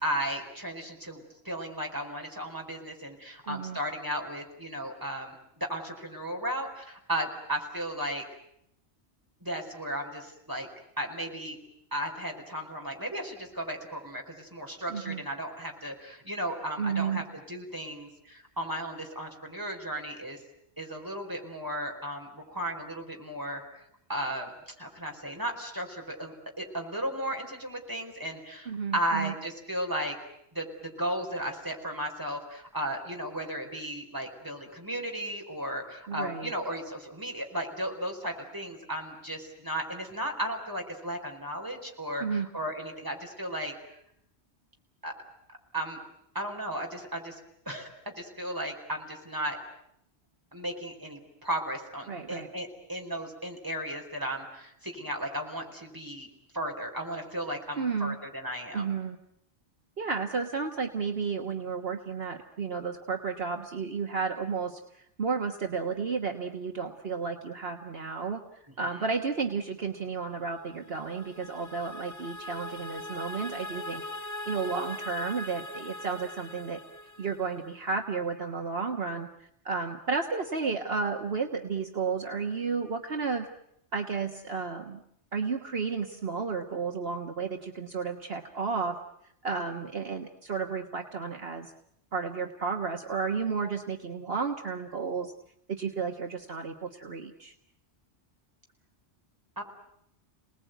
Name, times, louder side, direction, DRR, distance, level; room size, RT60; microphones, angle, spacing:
voice 1, 0.0-8.2 9.4-10.7 11.0-11.6 11.9-20.4 20.8-23.8 24.1-30.2 30.5-44.0 45.0-45.1 45.7-46.0 46.3-47.4 47.7-49.6 50.5-56.3 56.5-58.8 68.8-69.1 99.6-99.7, right 1 dB, 15° right, 1 dB, 4.5 m, -35 dB
voice 2, 3.5-3.8 14.9-15.2 16.8-17.3 28.7-29.3 36.1-36.5 42.2-42.5 52.1-52.5 57.8-58.2 58.7-59.2 60.0-74.0 74.5-76.8 77.2-83.5 83.9-85.0 85.3-89.0 89.4-91.7 92.1-95.3 95.7-97.5, right 5 dB, 60° right, 4 dB, 1.6 m, -32 dB
sound 1, 70.6-77.8, left 1 dB, 70° left, 3.6 m, -41 dB
29.0 x 19.5 x 9.3 m, 0.76 s
omnidirectional pair, 1.2 m